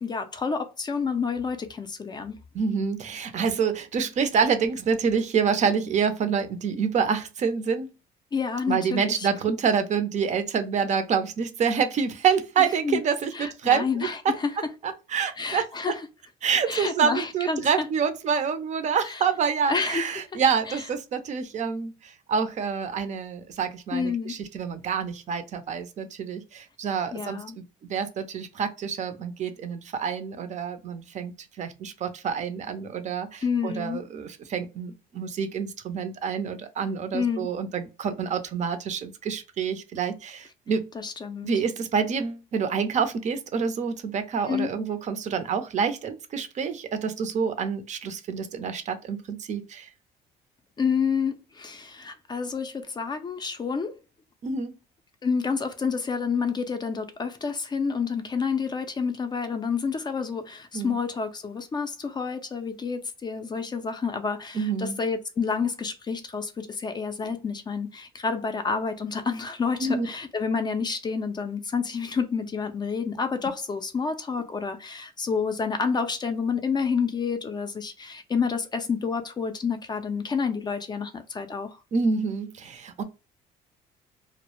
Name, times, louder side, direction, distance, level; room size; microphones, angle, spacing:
voice 1, 0.0-2.4 8.3-9.3 12.8-13.0 13.3-14.5 15.4-16.0 16.7-17.9 19.0-19.2 19.7-20.0 20.7-20.8 23.9-24.4 27.1-27.6 33.4-34.0 37.1-37.5 40.9-41.5 44.5-44.7 50.8-54.0 55.2-81.8, left 5 dB, 25° left, 0.4 m, -29 dB
voice 2, 2.5-7.9 8.7-14.1 14.8-15.9 16.4-27.6 27.9-31.3 31.6-40.9 41.4-49.9 54.4-54.7 60.7-61.0 64.5-65.0 69.8-70.1 81.9-83.0, right 6 dB, 45° right, 0.5 m, -27 dB
2.1 x 2.0 x 2.9 m
cardioid pair, 110°, 17 cm